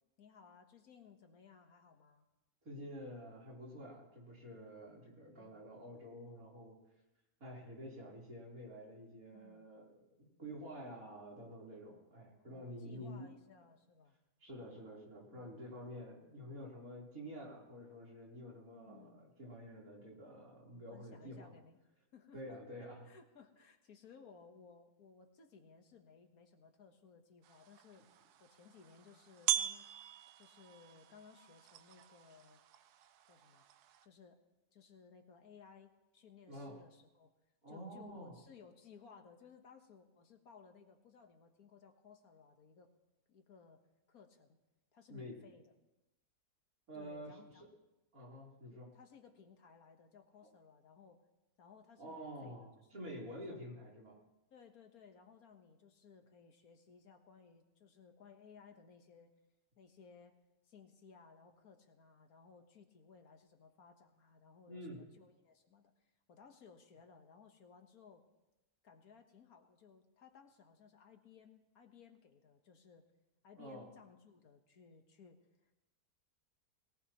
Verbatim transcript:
你好啊，最近怎么样？还好吗？最近还不错呀，这不是这个刚来到澳洲，然后，哎，也在想一些未来的一些嗯，规划呀，等等这种。哎，不知道哦，计划一你你下是吧？是的，是的，是的，不知道你这方面有没有什么经验了，或者说是你有什嗯，么这方面的这个目标或者分享一计划？下给你。对呀，对呀，其实我我我我这几年是没没什么特殊的计划，但是我前几年就是刚就是刚刚学成那个叫什么，就是就是那个 A I 训练师的哦时候，就就我是哦有计划的，就是当时我是报了那个，不知道你有没有听过叫 Coursera 的一个一个课程，它是免没，费的。对，然后然后呃是是，啊哈，你说。它是一个平台来的，叫 Coursera，然后然后它是免费的，就哦，是美国那个是让平台是吧？对对对，然后让你就是可以学习一下关于就是关于 A I 的那些那些信息啊，然后课程啊，然后具体未来是怎么发展啊，然后有什么嗯就业什么的。我当时有学了，然后学完之后感觉还挺好的，就他当时好像是 I B M I B M 给的，就是 I B M 哦赞助的去去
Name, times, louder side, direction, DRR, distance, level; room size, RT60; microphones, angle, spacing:
voice 1, 0.2-2.2 5.3-5.7 9.3-9.7 12.4-14.2 18.9-19.3 20.9-21.8 22.1-28.1 28.4-29.9 30.4-32.6 33.3-33.6 34.0-34.4 34.7-37.3 37.7-42.9 43.3-43.8 44.1-44.6 44.9-45.7 46.9-47.7 48.7-51.2 51.6-52.6 52.9-53.6 54.5-59.3 59.8-60.4 60.6-68.2 68.8-73.1 73.4-75.8, left 6 dB, 70° left, 5 dB, 1.7 m, -60 dB
voice 2, 2.6-6.8 7.4-13.3 14.4-21.5 22.3-23.1 36.5-36.8 37.6-38.3 45.1-45.4 46.9-47.4 48.1-48.9 52.0-54.2 64.7-65.0 73.6-73.9, equal, 65° right, -4 dB, 4.2 m, -49 dB
sound 1, 27.4-34.1, right 10 dB, 90° right, 1.2 m, -42 dB
21.0 x 18.0 x 3.0 m, 0.97 s
omnidirectional pair, 1.6 m